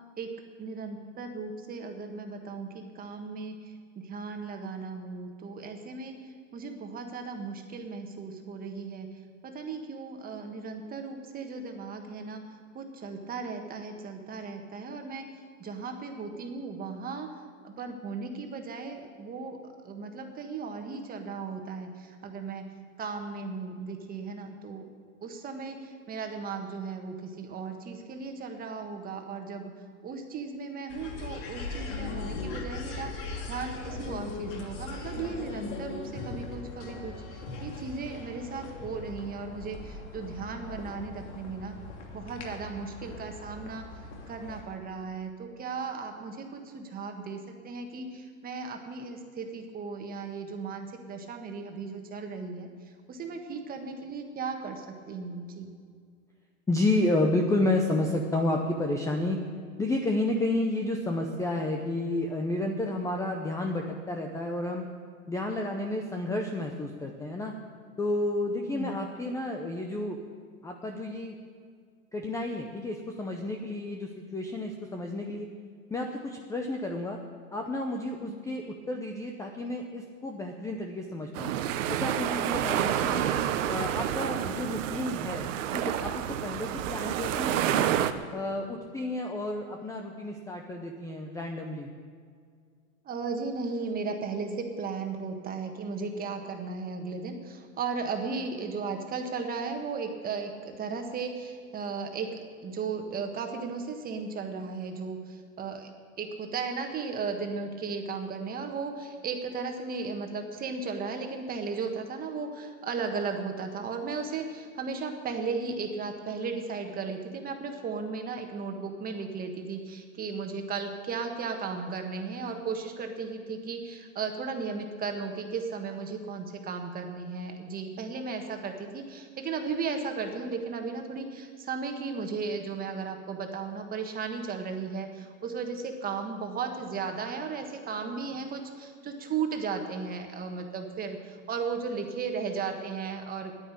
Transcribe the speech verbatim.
एक निरंतर रूप से अगर मैं बताऊँ कि काम में ध्यान लगाना हो, तो ऐसे में मुझे बहुत ज़्यादा मुश्किल महसूस हो रही है। पता नहीं क्यों अ, निरंतर रूप से जो दिमाग है ना, वो चलता रहता है, चलता रहता है और मैं जहाँ पे होती हूँ, वहाँ पर होने की बजाय वो अ, मतलब कहीं और ही चल रहा होता है। अगर मैं काम में हूँ देखिए, है ना? तो उस समय मेरा दिमाग जो है वो किसी और चीज़ के लिए चल रहा होगा और जब उस चीज़ में मैं हूँ, तो उस चीज़ में होने की बजाय मेरा ध्यान किसी और चीज़ में होगा। मतलब ये निरंतर रूप से कभी कुछ, कभी कुछ, ये चीज़ें मेरे साथ हो रही हैं और मुझे जो ध्यान बनाने रखने में ना बहुत ज़्यादा मुश्किल का सामना करना पड़ रहा है। तो क्या आप मुझे कुछ सुझाव दे सकते हैं कि मैं अपनी इस स्थिति को या ये जो मानसिक दशा मेरी अभी जो चल रही है, उसे मैं ठीक करने के लिए क्या कर सकती हूँ? जी। जी अ, बिल्कुल मैं समझ सकता हूँ आपकी परेशानी। देखिए कहीं न कहीं ये जो समस्या है कि अ, निरंतर हमारा ध्यान भटकता रहता है और हम ध्यान लगाने में संघर्ष महसूस करते हैं ना। तो देखिए मैं हुँ, आपके ना ये जो आपका जो ये कठिनाई है, ठीक है? इसको समझने के लिए ये जो सिचुएशन है इसको समझने के लिए मैं आपसे कुछ प्रश्न करूँगा। आप ना मुझे उसके उत्तर दीजिए ताकि मैं इसको बेहतरीन तरीके से समझ पाऊँ। जैसे आप मुझे ये बताइए कि अ, आपका जो रूटीन है, ठीक है? आप उसको पहले से प्लान करती हैं या फिर अ, उठती हैं और अपना रूटीन स्टार्ट कर देती हैं रैंडमली? अ, जी नहीं, मेरा पहले से प्लान्ड होता है कि मुझे क्या करना है अगले दिन और अभी जो आजकल चल रहा है वो एक अ, एक तरह से अ, एक जो अ, काफ़ी दिनों से सेम चल रहा है जो अ, एक होता है ना कि अ, दिन में उठ के ये काम करने हैं और वो एक तरह से नहीं मतलब सेम चल रहा है लेकिन पहले जो होता था ना वो अलग-अलग होता था और मैं उसे हमेशा पहले ही एक रात पहले डिसाइड कर लेती थी। मैं अपने फ़ोन में ना एक नोटबुक में लिख लेती थी कि मुझे कल क्या-क्या काम करने हैं और कोशिश करती की थी कि अ, थोड़ा नियमित कर लूँ कि किस समय मुझे कौन से काम करने हैं। जी, पहले मैं ऐसा करती थी, लेकिन अभी भी ऐसा करती हूँ, लेकिन अभी ना थोड़ी समय की मुझे जो मैं अगर आपको बताऊँ ना परेशानी चल रही है, उस वज़ह से काम बहुत ज़्यादा है और ऐसे काम भी हैं कुछ जो छूट जाते हैं अ, मतलब फिर और वो जो लिखे रह जाते हैं और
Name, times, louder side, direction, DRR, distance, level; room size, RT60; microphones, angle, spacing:
voice 1, 0.6-9.1 9.4-12.4 12.7-17.3 17.6-19.6 19.8-22.7 23.0-24.9 25.2-29.7 30.0-41.8 42.1-43.9 44.3-52.7 53.1-55.7 68.6-68.9 78.1-78.4 93.0-105.9 106.2-143.5, right 5 dB, 20° right, 4 dB, 1.5 m, -36 dB
sound 1, 30.9-44.6, left 3 dB, 55° left, 2.9 m, -39 dB
voice 2, 56.7-59.4 59.8-64.9 65.3-67.5 68.0-70.2 70.6-71.3 72.1-75.5 75.9-77.2 77.5-81.5 81.9-83.3 83.7-87.9 88.3-91.9, left 2 dB, 10° left, 3 dB, 0.7 m, -31 dB
sound 2, 81.3-88.1, right 11 dB, 65° right, 1.0 m, -29 dB
10.0 x 9.7 x 10.0 m, 2.1 s
hypercardioid pair, 135°, 41 cm